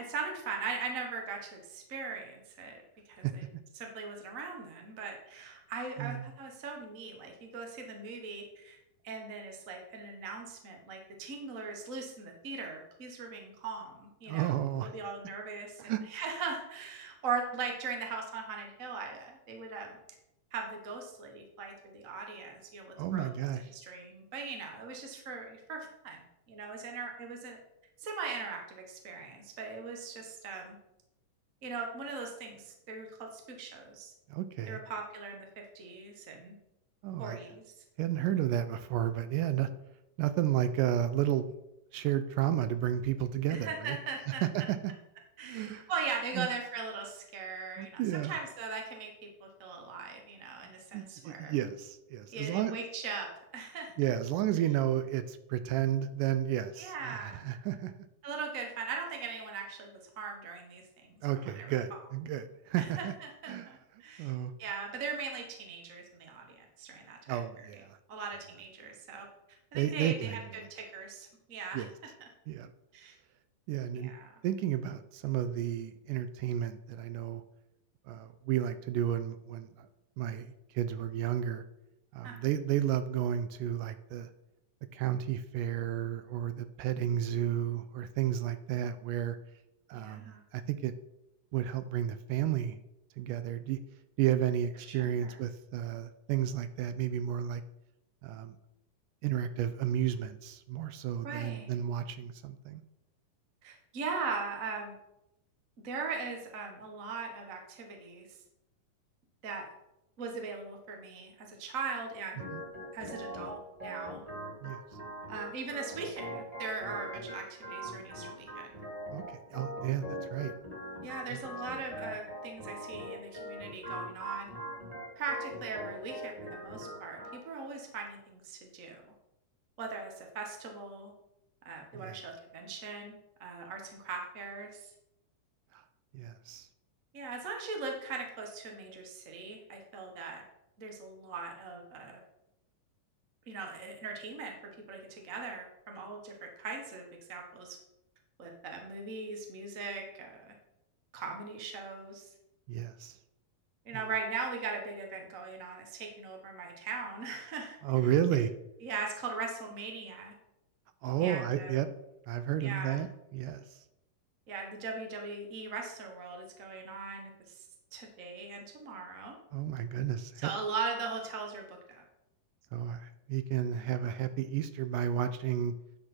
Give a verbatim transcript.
It sounded fun. I, I never got to experience it because I simply wasn't around then. But I, I thought that was so neat. Like you go see the movie and then it's like an announcement, like the tingler is loose in the theater. Please remain calm. You know, they'll Oh. be all nervous and or like during the House on Haunted Hill, I, they would um, have the ghost lady fly through the audience, you know, with Oh my robes and gosh. string. But you know, it was just for for fun. You know, it was inter- it was a semi-interactive experience, but it was just um, you know, one of those things. They were called spook shows. They were Okay. popular in the fifties and Oh, I forties. hadn't heard of that before, but yeah, no, nothing like a little shared trauma to bring people together, right? Well, yeah, they go there for a little scare. You know, Yeah. sometimes though that can make people feel alive. You know, in a Y- sense y- where Yes, yes. it, As it long wakes you up. Yeah, as long as you know it's pretend, then yes. Yeah, a little good fun. I don't think anyone actually was harmed during these things, from what Okay, I good, recall. good. Oh, Yeah, but there were mainly teenagers in the audience during that time oh period. yeah, A lot of yeah. teenagers. So I think They they they they had blend good in. tickers. Yeah. Yes. Yeah. Yeah, and then Yeah. thinking about some of the entertainment that I know uh, we like to do when when my kids were younger, um, they Uh-huh. they love going to like the the county fair or the petting zoo or things like that, where um, Yeah, I think it would help bring the family together. Do you, do you have any for experience sure. with uh, things like that? Maybe more like um, interactive amusements, more so than Right. than watching something. Yeah. Um, there is um, a lot of activities that was available for me as a child and as an adult now. Yes. Um, even this weekend, there are a bunch of activities during Easter weekend. Okay. Oh, yeah, that's right. Yeah, there's a lot of uh, things I see in the community going on practically every weekend for the most part. People are always finding things to do, whether it's a festival, uh, they want to Yeah. show a convention, uh, arts and craft fairs. Yes. Yeah, as long as you live kind of close to a major city, I feel that there's a lot of uh, you know, e- entertainment for people to get together from all different kinds of examples with uh, movies, music, uh, comedy shows. Yes. You know, Yeah. right now we got a big event going on. It's taking over my town. Oh, It's really? yeah, it's called WrestleMania, Oh, and I uh, yep, I've heard of yeah, that. Yes. yeah, the W W E Wrestler World is going on this today and tomorrow. Oh my goodness. So Hep a lot of the hotels are booked up. So, uh, you can have a happy Easter by watching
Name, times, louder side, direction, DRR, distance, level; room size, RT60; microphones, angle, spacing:
voice 1, 0.0-3.5 3.7-8.8 9.0-20.0 20.5-23.3 23.7-27.6 28.0-30.8 31.6-34.1 34.7-36.5 37.2-37.6 43.5-44.4 45.4-51.5 52.3-53.9 56.8-57.5 58.2-61.1 61.4-62.0 62.8-64.3 64.6-67.4 68.1-71.8 72.9-73.2 73.9-74.3 82.2-82.4 86.9-87.0 89.9-90.4 95.0-95.4 101.2-101.8 103.6-105.0 105.8-108.4 109.4-109.7 110.2-112.4 112.9-114.2 115.3-118.8 121.0-124.5 125.1-129.1 129.8-131.1 131.6-133.1 133.4-134.9 137.1-140.4 140.8-142.2 143.5-144.5 144.9-147.0 147.3-147.8 148.4-150.5 151.1-152.3 153.8-157.8 158.0-158.1 158.8-160.3 161.2-161.8 162.6-163.0 164.5-167.6 167.9-169.4 170.3-171.8, right 4 dB, 55° right, 2 dB, 0.9 m, -40 dB
voice 2, 6.0-6.3 14.3-14.9 15.8-16.0 23.0-23.6 34.3-34.8 37.0-37.4 38.0-39.7 40.2-41.5 41.9-44.0 44.4-44.9 45.4-45.9 46.4-46.5 47.8-48.3 50.9-52.7 54.0-57.9 61.2-63.1 63.5-63.7 64.2-64.5 67.3-68.0 69.7-70.4 71.7-71.9 72.5-72.7 73.7-74.1 74.4-77.4 78.1-79.9 80.2-81.6 82.1-84.3 84.9-89.4 89.9-90.9 91.5-92.8 93.2-93.8 94.2-97.6 98.2-98.6 99.2-102.8 112.5-112.6 114.6-114.8 119.1-120.5 121.3-121.4 131.9-132.2 135.7-135.8 136.1-136.7 152.7-153.2 153.9-154.0 157.8-158.5 161.0-161.9 162.3-163.6 169.5-170.5 172.7-175.7, right 11 dB, 80° right, 11 dB, 2.1 m, -32 dB
Organ, 112.4-127.4, equal, 20° right, 1.0 m, -42 dB
9.7 x 6.4 x 4.4 m, 0.87 s
omnidirectional pair, 3.8 m